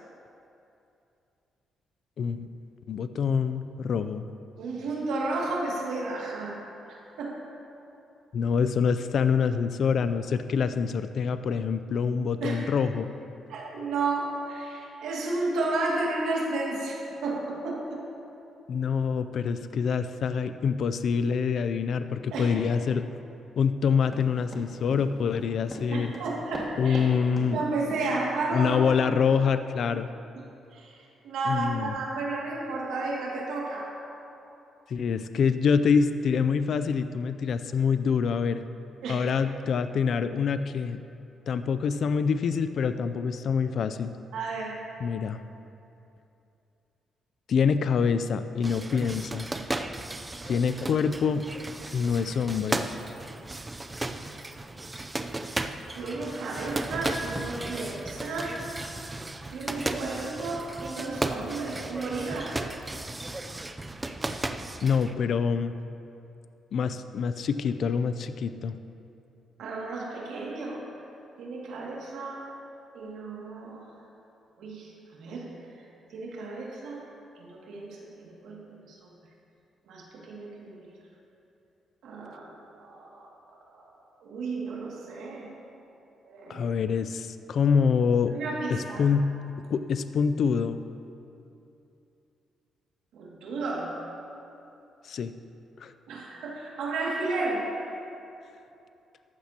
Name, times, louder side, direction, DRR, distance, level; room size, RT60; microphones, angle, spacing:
voice 1, 2.2-2.5 2.9-4.2 8.3-13.1 18.7-23.0 23.6-26.1 26.8-27.6 28.5-30.1 31.5-32.0 34.9-38.6 39.1-41.0 41.5-44.2 45.0-45.4 47.5-49.5 50.5-51.4 51.9-52.8 64.8-65.8 66.7-68.8 86.5-88.3 88.7-89.3 89.7-90.8 95.0-95.3 95.8-95.9, left 6 dB, 60° left, 10 dB, 0.4 m, -26 dB
voice 2, 4.6-6.6 7.2-7.4 12.4-12.7 13.5-18.0 22.3-22.5 25.9-27.1 27.5-28.9 30.7-30.9 31.2-33.9 39.0-39.3 44.3-44.8 56.0-58.6 59.5-62.6 69.6-70.8 71.4-72.5 72.9-73.9 74.6-74.9 75.2-75.5 76.1-77.0 77.4-78.6 78.9-79.1 79.9-80.9 82.0-82.5 82.7-83.3 83.7-83.9 84.2-85.5 86.2-86.7 88.3-89.1 93.1-94.0 96.1-97.7, right 3 dB, 90° right, -4 dB, 2.2 m, -32 dB
Run, 24.1-27.1 27.4-27.5 27.9-28.2 28.6-28.8 29.3-29.5, equal, 15° left, 1.9 m, -41 dB
sound 1, 48.6-65.1, right 2 dB, 15° right, 0.5 m, -35 dB
14.0 x 12.0 x 2.9 m, 2.8 s
cardioid pair, 120°, 0 cm